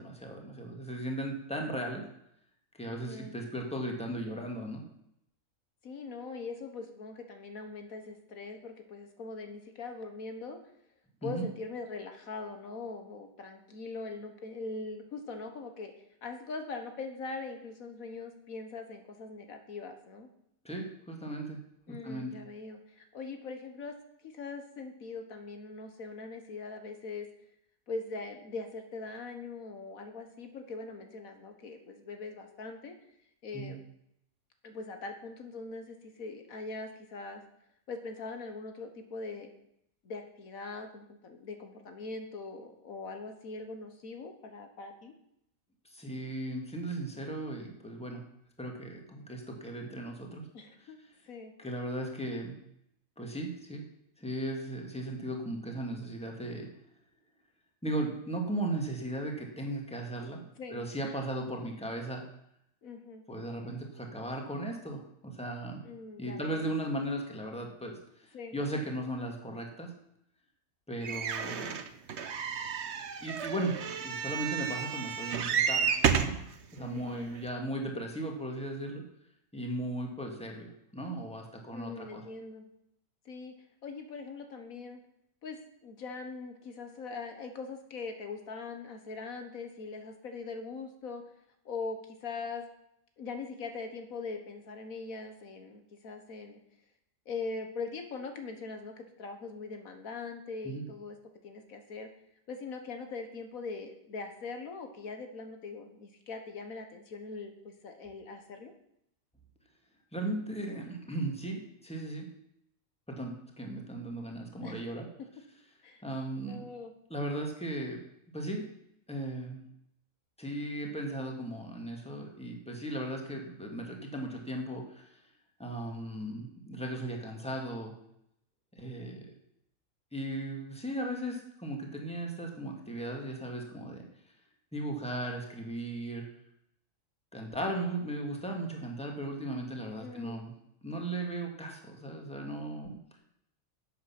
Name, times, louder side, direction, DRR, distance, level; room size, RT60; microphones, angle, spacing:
voice 1, 0.0-2.0 2.7-4.8 11.2-11.5 20.6-21.6 21.9-22.3 33.5-33.8 45.8-48.2 48.6-50.5 50.8-50.9 51.6-52.6 53.2-53.9 54.2-56.7 57.8-60.4 60.7-62.2 63.3-65.8 66.2-69.9 70.9-71.8 73.2-76.4 76.7-79.0 79.5-82.3 100.6-100.8 110.1-112.3 113.1-115.1 116.0-116.6 117.1-118.0 118.3-118.7 119.1-119.6 120.4-125.2 125.6-128.0 128.7-129.3 130.1-134.0 134.7-136.3 137.3-140.5 140.8-143.0, right 1 dB, 5° left, 1 dB, 2.0 m, -37 dB
voice 2, 2.9-3.4 5.8-10.6 11.2-15.9 16.2-20.3 21.9-24.0 24.2-27.3 27.9-33.0 33.4-33.8 34.6-37.4 37.9-39.5 40.0-45.1 50.5-51.0 51.3-51.5 60.6-61.2 62.8-63.2 65.8-66.7 68.3-68.6 76.8-77.3 81.7-82.7 83.2-83.5 83.8-85.0 85.4-91.2 91.6-92.6 93.2-96.6 97.2-101.2 101.4-102.1 102.5-108.7 114.6-114.8 115.8-116.0 116.4-116.9 140.0-140.5, left 4 dB, 75° left, 6 dB, 1.7 m, -41 dB
sound 1, 71.0-76.4 77.1-77.2 77.5-77.6, right 7 dB, 55° right, 1.0 m, -31 dB
12.5 x 8.0 x 5.9 m, 0.75 s
omnidirectional pair, 1.5 m